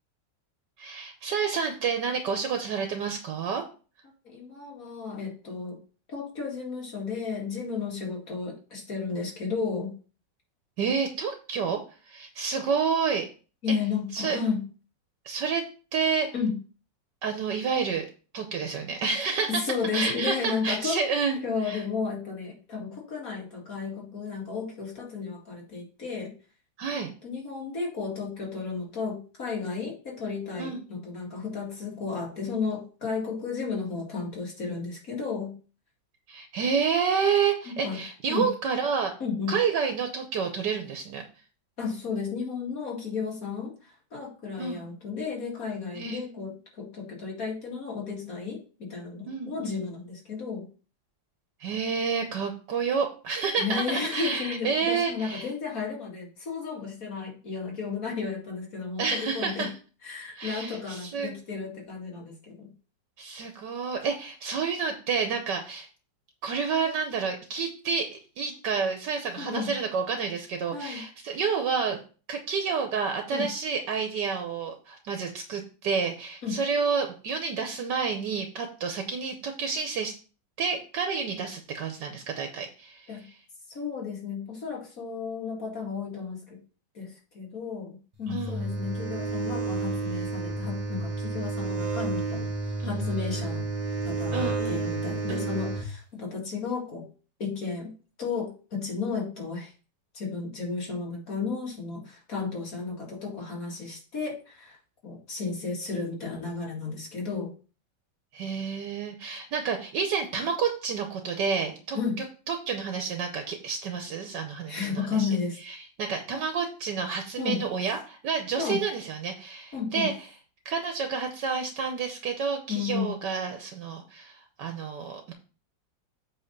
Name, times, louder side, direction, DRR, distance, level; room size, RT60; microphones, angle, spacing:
voice 1, 0.8-3.6 10.8-11.8 12.1-13.3 14.1-14.4 15.2-15.6 15.9-16.3 17.2-18.0 18.3-19.6 19.9-21.4 21.6-21.8 26.8-27.1 30.6-30.8 36.3-39.1 39.5-41.2 44.6-44.8 45.9-46.5 49.3-49.8 51.6-55.5 59.0-59.7 60.3-61.3 63.2-65.9 66.4-72.0 72.3-80.1 80.6-83.1 88.3-88.7 92.8-93.0 94.3-94.8 95.3-95.5 108.3-112.0 112.5-115.3 115.7-120.1 120.6-125.3, right 5 dB, 70° right, 5 dB, 1.5 m, -29 dB
voice 2, 4.2-5.8 6.1-9.9 13.6-14.6 16.3-16.6 19.5-21.0 21.4-26.3 27.2-35.6 37.7-38.0 38.3-38.5 39.2-39.6 41.8-50.7 53.6-59.7 60.0-62.7 69.4-69.8 70.7-71.0 73.3-73.5 76.4-76.6 83.1-83.3 83.7-86.6 86.9-93.7 94.0-97.1 97.4-97.9 98.2-99.7 100.1-104.8 105.0-107.5 111.9-112.2 114.7-115.6 117.4-117.6 118.6-118.8 119.7-120.1 122.7-123.2, left 5 dB, 50° left, -2 dB, 2.6 m, -33 dB
sound 1, 88.3-95.9, right 3 dB, 35° right, 0.7 m, -31 dB
8.1 x 3.9 x 5.3 m, 0.37 s
omnidirectional pair, 2.0 m